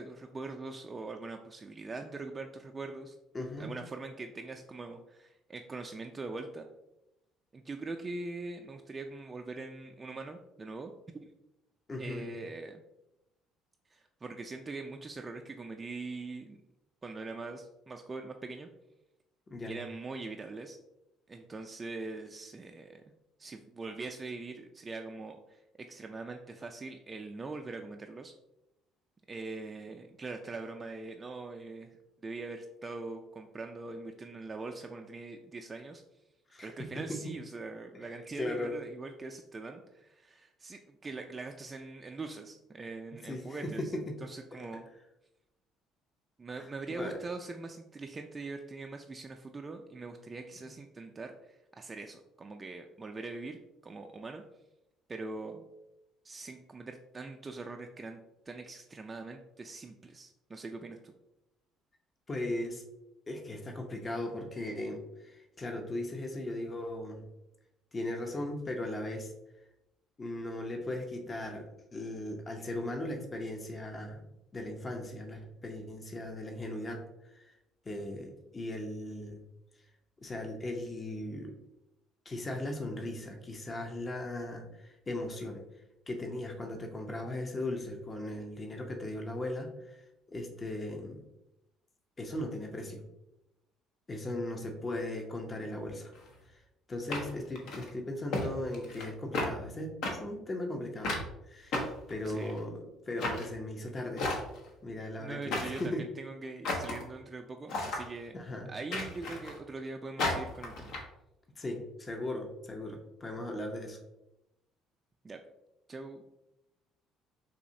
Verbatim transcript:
tus recuerdos o alguna posibilidad de recuperar tus recuerdos, Ujú. alguna forma en que tengas como el conocimiento de vuelta. Yo creo que me gustaría como volver en un humano de nuevo, Ujú. eh, porque siento que hay muchos errores que cometí cuando era más, más joven, más pequeño, que Ya. eran muy evitables. Entonces, eh, si volviese a vivir, sería como extremadamente fácil el no volver a cometerlos. Eh, claro, está la broma de, no, eh, debía haber estado comprando, invirtiendo en la bolsa cuando tenía diez años, pero es que al final sí, o sea, la cantidad de plata Claro. igual que a veces te dan, sí, que la, la gastas en, en dulces, en, en Sí. juguetes, entonces como... Me, me habría gustado Va- ser más inteligente y haber tenido más visión a futuro y me gustaría quizás intentar hacer eso, como que volver a vivir como humano, pero sin cometer tantos errores que eran tan extremadamente simples. No sé qué opinas tú. Pues es que está complicado porque, claro, tú dices eso y yo digo, tienes razón, pero a la vez no le puedes quitar l- al ser humano la experiencia de la infancia, la experiencia de la ingenuidad eh, y el, o sea, el, quizás la sonrisa, quizás la emoción que tenías cuando te comprabas ese dulce con el dinero que te dio la abuela, este, eso no tiene precio. Eso no se puede contar en la bolsa. Entonces estoy, estoy pensando en que es complicado. Ese es un tema complicado. Sí. Pero, pero se me hizo tarde. Mira la No, hora de que hecho yo también es. tengo que ir saliendo dentro de poco, así que Ajá. ahí yo creo que otro día podemos seguir con el tema. Sí, seguro, seguro. Podemos hablar de eso. Ya. Chau.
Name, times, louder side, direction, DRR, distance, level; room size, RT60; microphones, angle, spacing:
voice 1, 0.0-3.2 3.6-6.7 7.5-11.3 12.0-12.8 13.9-16.6 17.0-18.7 19.7-20.8 21.3-23.0 23.4-25.6 25.9-28.3 29.3-31.9 32.2-36.0 36.6-44.9 46.4-53.6 53.8-54.4 55.1-55.6 56.2-58.2 58.5-61.1 102.2-102.5 105.2-108.4 108.7-110.9 115.2-115.4 115.9-116.2, right 3 dB, 30° right, 3 dB, 0.3 m, -42 dB
voice 2, 3.3-3.7 11.9-12.3 19.5-19.7 36.5-37.3 38.0-38.7 43.3-44.2 44.5-44.6 46.6-46.7 47.0-47.2 62.3-62.8 63.3-67.2 67.9-69.3 70.2-74.2 74.5-77.5 77.8-79.4 80.2-81.6 82.3-85.7 86.1-91.2 92.2-93.0 94.1-96.1 96.5-96.6 96.9-101.2 101.5-104.3 104.8-106.1 108.3-108.7 111.6-114.0, left 1 dB, 30° left, 3 dB, 0.6 m, -38 dB
sound 1, 96.2-96.3 97.1-97.9 98.3-98.5 98.7-99.1 99.3-99.5 100.0-100.1 101.0-101.3 101.7-102.6 103.2-103.5 104.2-104.7 105.5-105.9 106.6-107.0 107.7-108.0 108.9-109.6 110.2-111.0, left 2 dB, 65° left, 0.7 m, -33 dB
3.9 x 2.7 x 2.6 m, 0.91 s
hypercardioid pair, 65°, 0 cm